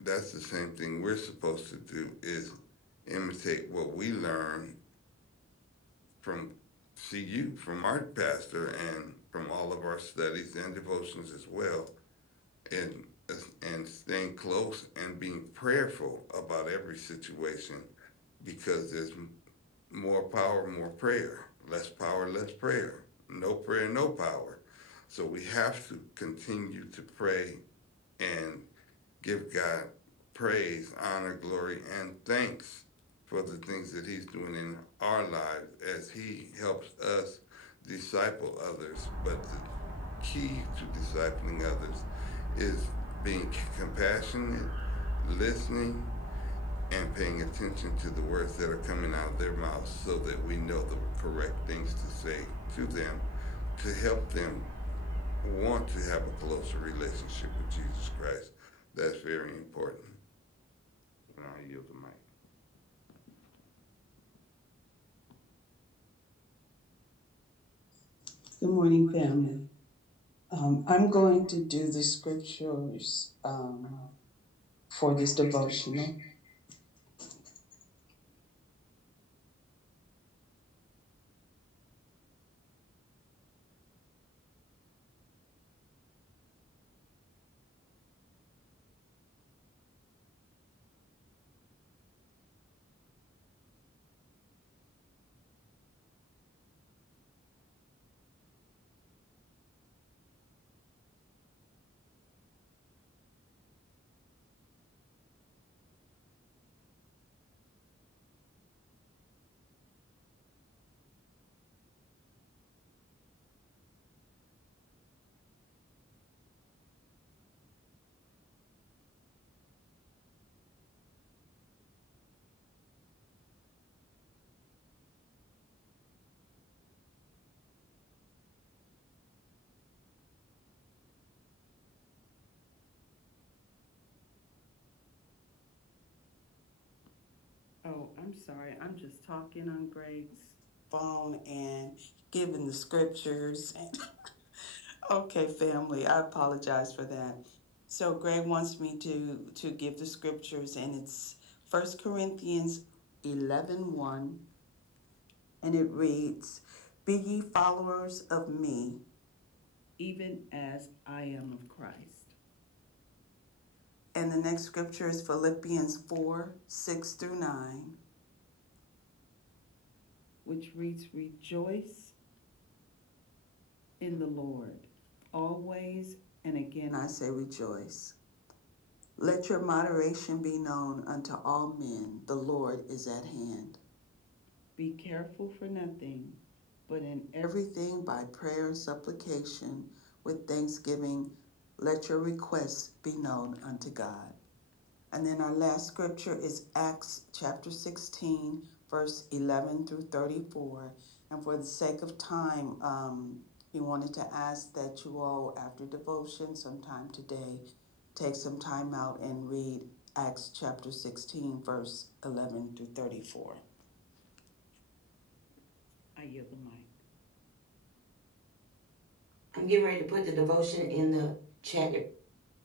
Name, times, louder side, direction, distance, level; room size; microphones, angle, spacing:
voice 1, 0.0-2.6 3.1-4.7 6.2-6.5 7.0-11.9 12.7-18.1 18.4-19.3 19.9-23.0 23.3-27.6 28.2-28.6 29.2-29.9 30.3-32.8 33.3-39.6 40.2-42.9 43.2-46.6 46.9-54.6 54.9-55.0 55.4-60.2 61.4-62.1 137.8-140.3 140.9-147.4 147.9-152.8 153.2-154.4 155.6-159.0 160.0-162.1 164.1-167.9 170.5-171.9 174.0-174.8 175.3-176.1 176.4-178.1 179.2-183.7 184.8-186.3 186.9-189.8 190.2-191.3 191.8-194.3 195.1-198.6 198.9-203.4 203.7-207.6 208.2-209.8 210.2-213.6 216.2-216.8, left 4 dB, 80° left, 0.4 m, -35 dB
sound 1, 38.9-58.3, equal, 40° right, 1.3 m, -36 dB
voice 2, 68.6-69.6 70.5-74.1 74.9-76.3, left 1 dB, 25° left, 0.5 m, -28 dB
voice 3, 219.5-221.3 221.6-222.0, right 2 dB, 70° right, 1.0 m, -29 dB
4.1 x 2.4 x 3.0 m
head